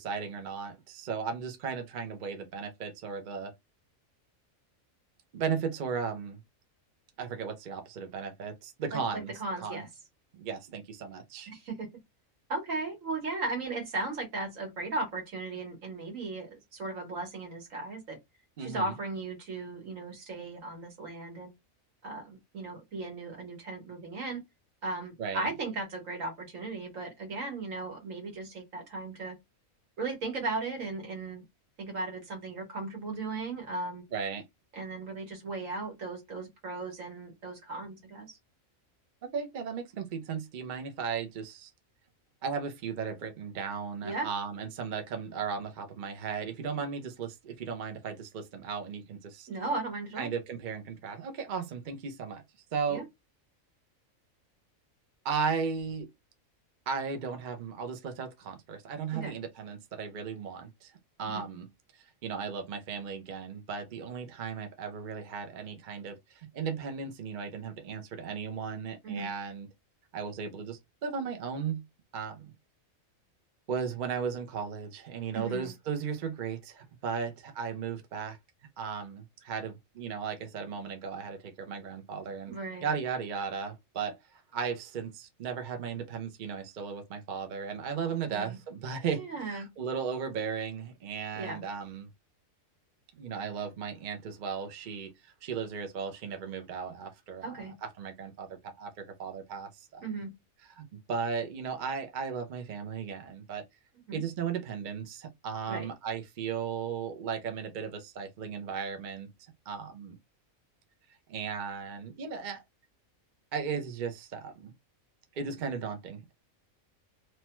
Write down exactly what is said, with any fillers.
exciting or not. So I'm just kind of trying to weigh the benefits or the benefits or um I forget what's the opposite of benefits. The like, cons. Like the cons, cons, yes. Yes, thank you so much. Okay, well, yeah, I mean, it sounds like that's a great opportunity and, and maybe sort of a blessing in disguise that she's mm-hmm. offering you to, you know, stay on this land and, um, you know, be a new a new tenant moving in. Um, right. I think that's a great opportunity, but again, you know, maybe just take that time to really think about it and, and think about if it's something you're comfortable doing. Um, right. And then really just weigh out those those pros and those cons, I guess. Okay, yeah, that makes complete sense. Do you mind if I just, I have a few that I've written down, yeah. um, and some that come are on the top of my head. If you don't mind me just list, if you don't mind if I just list them out and you can just no, I don't mind kind of compare and contrast. Okay, awesome. Thank you so much. So, yeah. I, I don't have. I'll just list out the cons first. I don't have okay. the independence that I really want. Um, mm-hmm. You know, I love my family again, but the only time I've ever really had any kind of independence, and you know, I didn't have to answer to anyone, mm-hmm. and I was able to just live on my own. Um, was when I was in college, and you know, mm-hmm. those those years were great, but I moved back. Um, had to, you know, like I said a moment ago, I had to take care of my grandfather and right. yada yada yada. But I've since never had my independence. You know, I still live with my father, and I love him to death, but yeah. a little overbearing. And yeah. um, you know, I love my aunt as well. She she lives here as well. She never moved out after okay. uh, after my grandfather pa- after her father passed. Um, mm-hmm. But you know, I I love my family again, but mm-hmm. it is no independence. Um, right. I feel like I'm in a bit of a stifling environment. Um, and you know. I, it's just, um, it is kind of daunting.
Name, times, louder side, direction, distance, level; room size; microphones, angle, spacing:
voice 1, 0.0-3.5 5.3-6.4 7.2-9.3 9.6-9.8 10.3-11.5 18.6-18.9 25.2-25.5 34.1-34.4 39.3-41.7 42.4-49.5 50.2-52.4 52.7-53.0 55.2-56.1 56.9-60.9 61.2-61.7 61.9-69.7 70.1-71.8 72.1-72.5 73.7-78.4 78.8-82.5 82.8-84.2 84.5-92.1 93.2-100.1 100.8-103.6 104.1-109.3 109.7-110.2 111.3-112.6 113.5-114.7 115.4-116.3, right 6 dB, 50° right, 0.6 m, -36 dB
voice 2, 8.9-9.9 11.5-11.9 12.5-18.2 18.6-21.5 22.0-24.4 24.8-29.4 30.0-31.4 31.8-34.0 34.7-38.4 44.0-44.3 49.5-50.3 52.9-53.0 59.1-59.3 61.3-61.4 69.0-69.3 75.3-75.7 82.5-82.9 88.3-88.6 89.1-89.7 91.3-91.6 97.4-97.7 100.0-100.3 104.1-104.2 105.7-105.9, right 3 dB, 70° right, 1.6 m, -36 dB
3.0 x 2.2 x 2.9 m
omnidirectional pair, 1.4 m